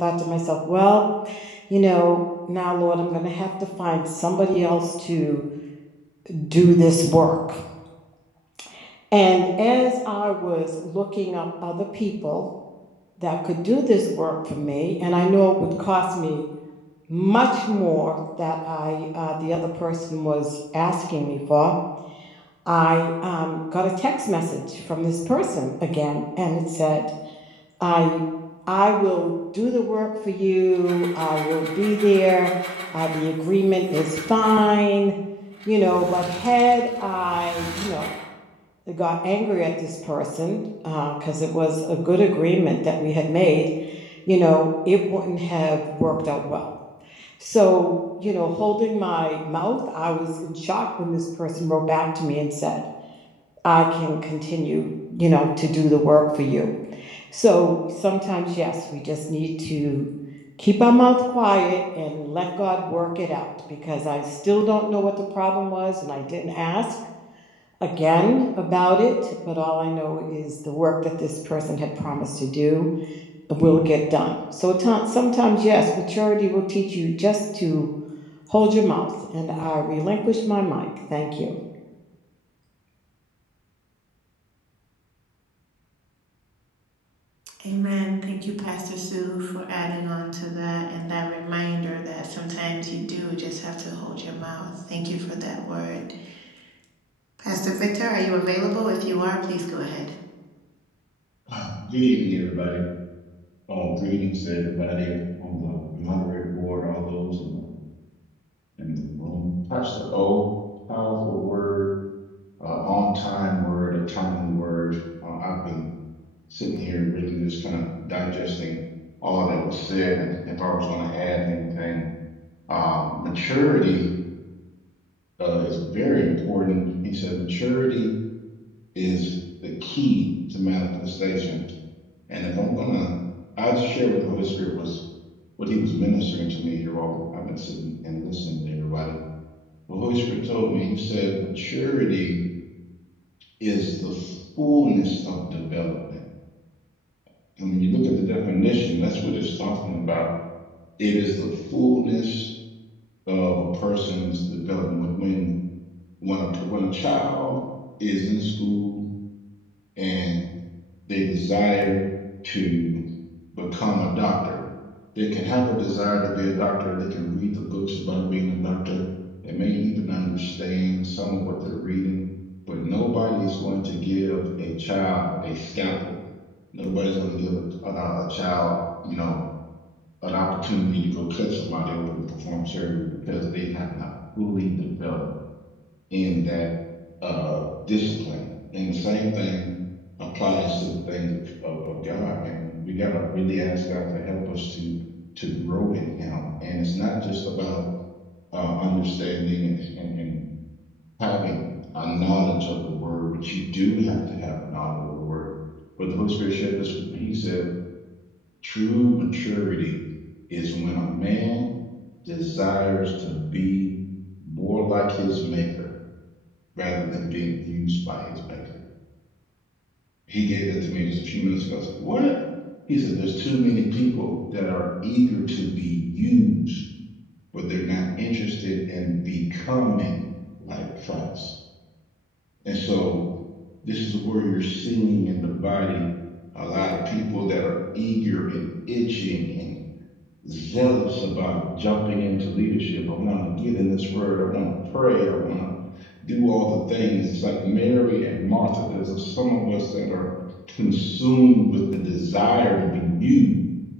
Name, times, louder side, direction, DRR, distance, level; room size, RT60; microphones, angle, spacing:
voice 1, 0.0-2.2 2.5-5.4 6.3-7.6 8.7-12.5 13.2-16.4 17.1-21.7 22.2-22.3 22.7-27.1 27.8-28.2 28.7-35.1 35.7-38.1 38.9-46.7 47.1-52.8 53.6-60.1 60.6-66.8 67.8-73.2 73.5-77.9 78.5-81.6, equal, ahead, -2 dB, 0.4 m, -21 dB
sound 1, 30.6-34.7 35.5-38.3, right 2 dB, 30° right, 0.8 m, -36 dB
voice 2, 87.6-96.7 97.4-100.2, right 1 dB, 80° right, 2 dB, 1.1 m, -27 dB
voice 3, 101.5-102.8 103.7-107.7 108.8-110.5 110.9-111.9 112.6-115.9 116.5-118.8 119.2-122.1 122.7-124.1 125.4-128.1 129.0-131.6 132.3-133.1 133.6-135.0 135.6-139.2 139.9-142.4 143.6-146.2 147.6-150.3 151.0-152.5 153.3-155.5 156.2-157.6 158.0-159.0 160.0-160.5 161.1-162.0 162.4-163.0 163.5-164.6 165.2-169.0 169.4-172.2 172.7-176.1 176.7-179.4 180.2-184.1 184.4-185.3 186.1-186.7 187.2-189.7 190.2-194.9 195.4-197.8 198.5-200.5 201.2-201.6 201.9-205.5 206.0-207.6 208.6-210.0 210.5-211.8 212.3-213.9 214.4-215.9 216.8-218.6 220.3-222.4 222.9-226.8 227.5-230.2 230.6-231.6 232.6-233.3 233.8-236.1 236.5-239.8 240.4-245.7 246.2-250.3 250.7-253.5, equal, 35° left, -1 dB, 1.2 m, -24 dB
7.2 x 2.6 x 5.3 m, 1.2 s
head